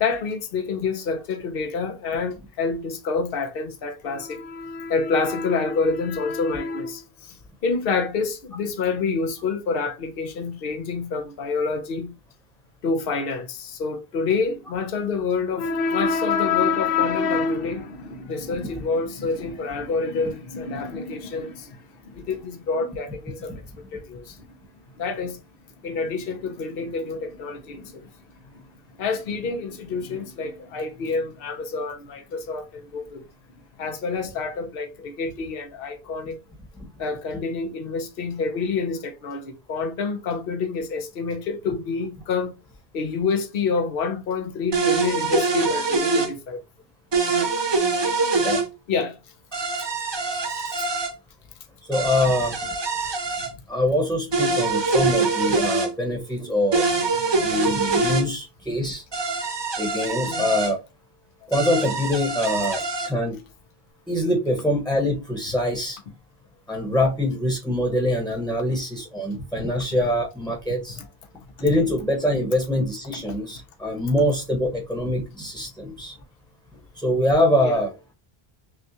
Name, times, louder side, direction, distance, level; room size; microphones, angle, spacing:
voice 1, 0.0-7.4 7.6-12.1 12.8-23.6 23.9-24.5 25.0-25.4 25.8-28.1 29.0-33.2 33.8-36.4 37.0-42.5 42.9-46.6 48.9-49.2 50.8-50.9 57.4-57.5 60.3-60.5 77.5-77.8, left 4 dB, 65° left, 1.0 m, -27 dB
sound 1, 44.7-46.3 47.1-48.7 49.5-51.1 51.9-53.5 54.3-55.9 56.7-58.2 59.1-60.7 61.5-63.1, right 3 dB, 30° right, 0.6 m, -24 dB
voice 2, 51.8-52.8 53.7-56.9 57.4-59.0 59.8-60.8 61.5-63.4 64.1-66.0 66.7-71.0 71.6-76.1 76.9-77.9, left 1 dB, ahead, 1.1 m, -24 dB
6.0 x 2.4 x 2.8 m
omnidirectional pair, 1.0 m